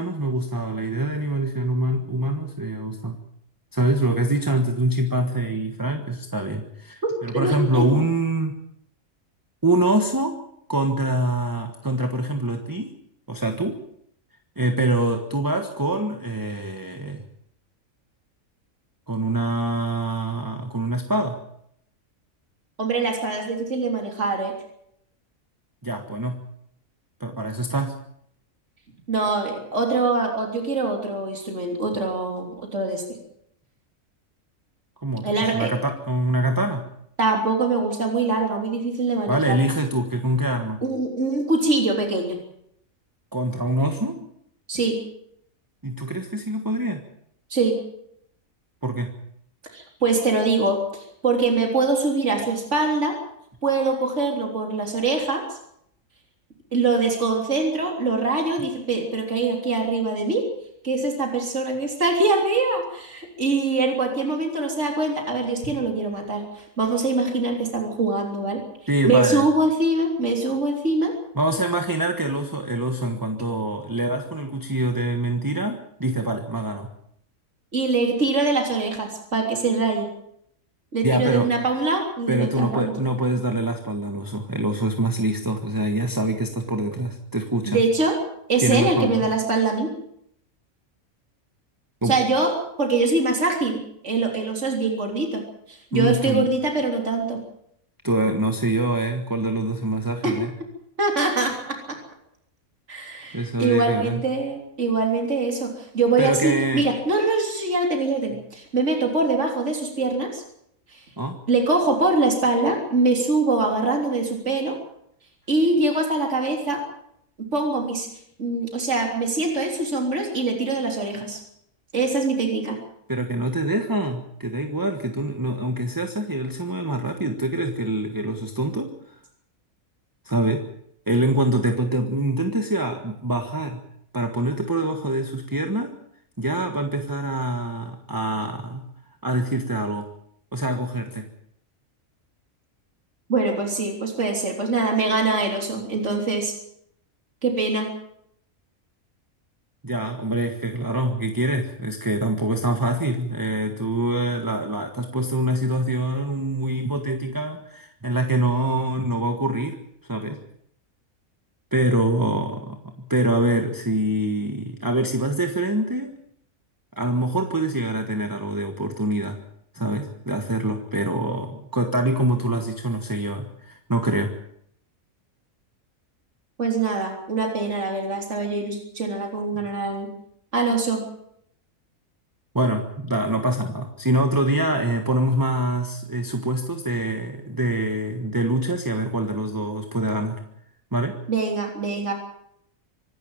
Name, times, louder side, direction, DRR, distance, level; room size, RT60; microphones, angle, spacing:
voice 1, 0.0-3.2 3.7-8.6 9.6-10.4 10.7-12.9 13.3-13.8 14.6-17.2 19.1-21.4 25.8-26.4 27.2-27.9 35.0-36.9 39.3-40.8 43.3-44.3 45.8-47.0 48.8-49.1 68.9-69.5 71.3-76.9 81.0-81.5 82.3-87.8 88.6-89.3 92.0-92.1 95.9-96.5 98.0-100.5 103.3-104.2 106.2-106.9 111.2-111.4 123.1-128.9 130.2-130.6 131.1-133.8 134.1-135.9 136.4-138.9 139.2-140.1 140.5-141.2 149.8-159.8 160.1-160.4 161.7-166.2 167.0-169.4 169.7-174.3 182.5-190.4 190.9-191.2, right 1 dB, 15° right, 6 dB, 1.5 m, -24 dB
voice 2, 7.3-8.0 22.8-24.5 29.1-33.0 35.2-35.7 37.2-39.6 40.8-42.4 44.7-45.0 47.5-47.8 49.7-53.2 53.6-55.6 56.7-60.5 60.8-68.6 69.0-71.2 77.7-80.1 80.9-82.9 87.7-88.2 88.5-89.9 92.0-92.5 92.8-97.4 100.2-100.4 101.0-101.8 102.9-110.4 110.9-111.0 111.5-114.8 115.5-116.8 117.5-118.1 118.4-121.4 121.9-122.8 143.3-146.6 147.4-147.9 176.6-180.1 180.5-181.0 191.3-192.1, right 3 dB, 55° right, 2 dB, 3.8 m, -23 dB
25.5 x 12.0 x 9.0 m, 0.72 s
omnidirectional pair, 1.5 m